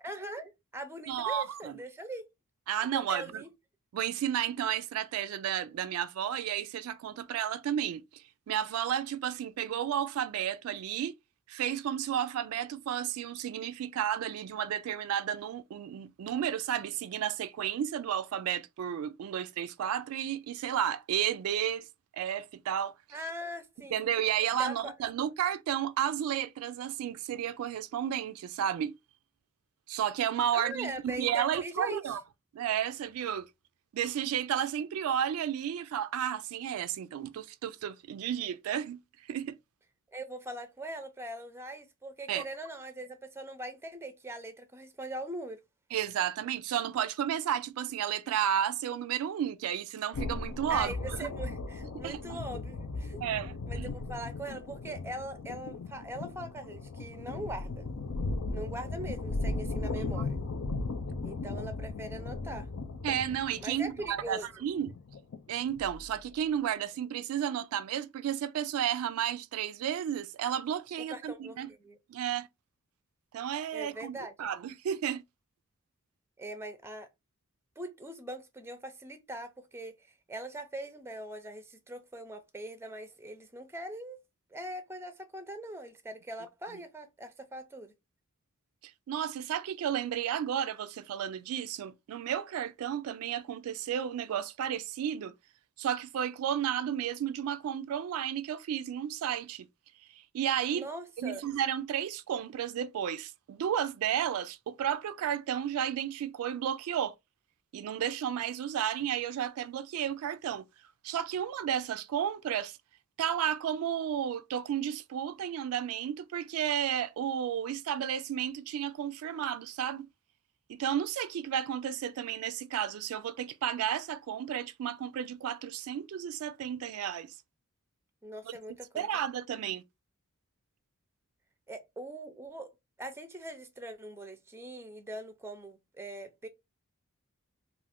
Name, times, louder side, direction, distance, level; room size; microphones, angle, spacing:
voice 1, 0.0-2.3 2.9-3.5 23.1-24.1 24.6-24.9 30.5-32.2 40.1-45.6 50.7-53.2 53.7-57.9 58.5-60.4 61.2-62.7 63.6-64.5 71.1-72.0 73.7-74.3 76.4-77.1 77.8-80.0 80.3-84.2 84.5-87.9 100.7-101.4 128.2-129.1 131.7-132.7 133.0-136.5, right 1 dB, 10° right, 0.4 m, -41 dB
voice 2, 1.1-1.8 2.7-3.4 3.9-11.1 11.5-21.9 22.1-22.9 23.9-28.9 29.9-32.2 32.5-33.5 33.9-39.0 39.3-39.6 42.3-42.4 45.9-51.3 52.0-52.4 53.2-53.9 59.9-60.2 63.0-64.9 65.5-71.7 72.1-72.5 73.3-75.2 88.8-95.3 95.8-99.7 100.1-100.9 101.2-107.2 107.7-110.6 111.0-112.8 113.2-120.1 120.7-127.3 128.9-129.8, right 9 dB, 75° right, 0.3 m, -32 dB
sound 1, 50.1-66.3, left 3 dB, 70° left, 0.5 m, -37 dB
2.4 x 2.4 x 3.4 m
head